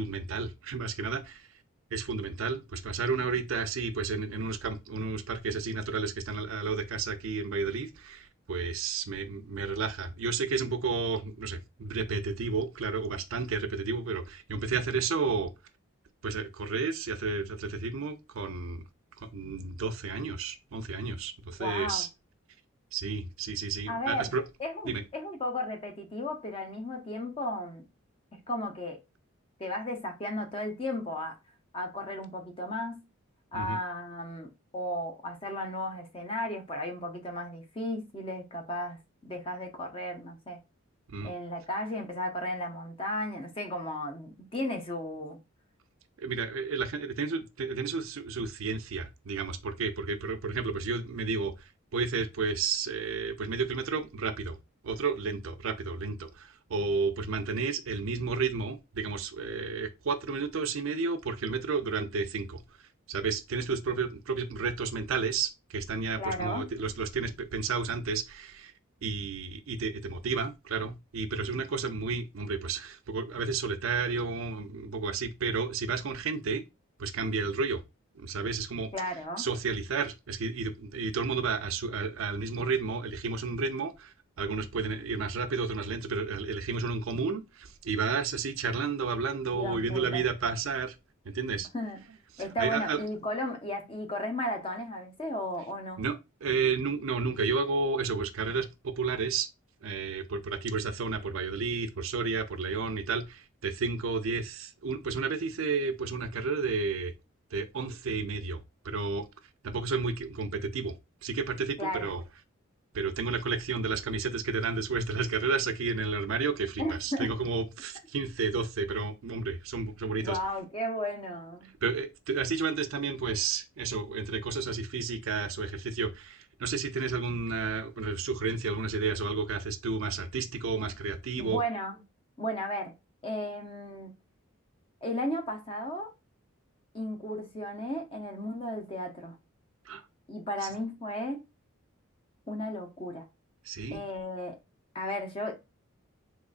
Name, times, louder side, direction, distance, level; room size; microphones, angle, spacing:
voice 1, 0.0-1.5 1.9-15.5 16.2-18.8 19.2-22.1 22.9-24.4 24.8-25.0 33.5-33.8 41.1-41.3 46.2-51.5 51.9-54.6 54.8-62.6 63.1-68.7 69.0-76.6 77.0-77.8 78.2-78.9 79.4-90.9 91.2-91.7 92.4-93.0 96.0-99.5 99.8-107.1 107.5-109.3 109.6-110.9 111.2-112.2 112.9-120.4 121.8-131.6 139.9-140.0 143.6-144.0, right 4 dB, 70° right, 0.5 m, -32 dB
voice 2, 21.6-22.0 23.9-24.3 24.6-27.9 28.3-29.0 29.6-31.3 31.7-33.0 33.5-40.6 41.2-45.4 66.2-66.6 78.9-79.4 89.5-90.2 91.7-92.0 92.4-96.0 111.8-112.1 116.8-117.3 120.2-121.7 131.3-132.0 132.4-132.9 133.2-134.1 135.0-136.1 136.9-139.4 140.3-141.4 142.5-143.3 143.9-144.5 144.9-145.5, left 1 dB, 25° left, 0.6 m, -34 dB
3.8 x 3.0 x 2.4 m
head